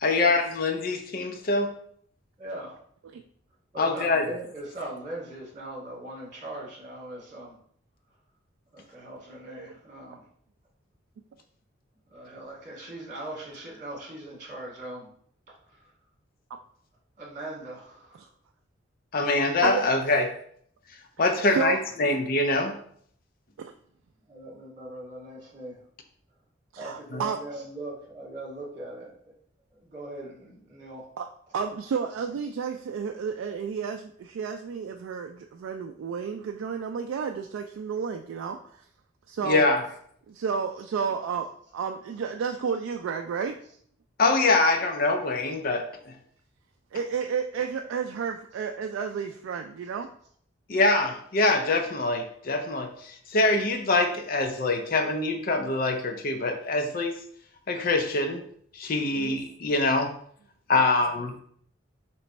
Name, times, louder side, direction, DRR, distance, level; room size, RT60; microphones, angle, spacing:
voice 1, 0.0-1.7 3.8-4.3 19.1-20.3 21.2-22.7 27.1-27.2 39.4-39.8 44.2-45.8 50.7-57.1 57.7-58.4 58.7-60.1 60.7-61.3, left 2 dB, 45° left, 6 dB, 0.5 m, -24 dB
voice 2, 2.4-2.8 3.7-7.6 8.7-10.2 12.1-15.1 15.5-15.9 17.2-18.3 24.3-25.8 26.8-29.1 29.7-31.0 61.1-61.4, right 1 dB, 40° right, -5 dB, 1.7 m, -40 dB
voice 3, 21.2-21.8 23.6-23.7 26.7-27.4 31.2-31.3 31.5-38.9 39.3-39.6 40.3-41.5 41.7-43.6 46.9-50.1 59.1-59.4, right 6 dB, 90° right, 4 dB, 0.3 m, -31 dB
3.4 x 3.0 x 4.1 m, 0.62 s
head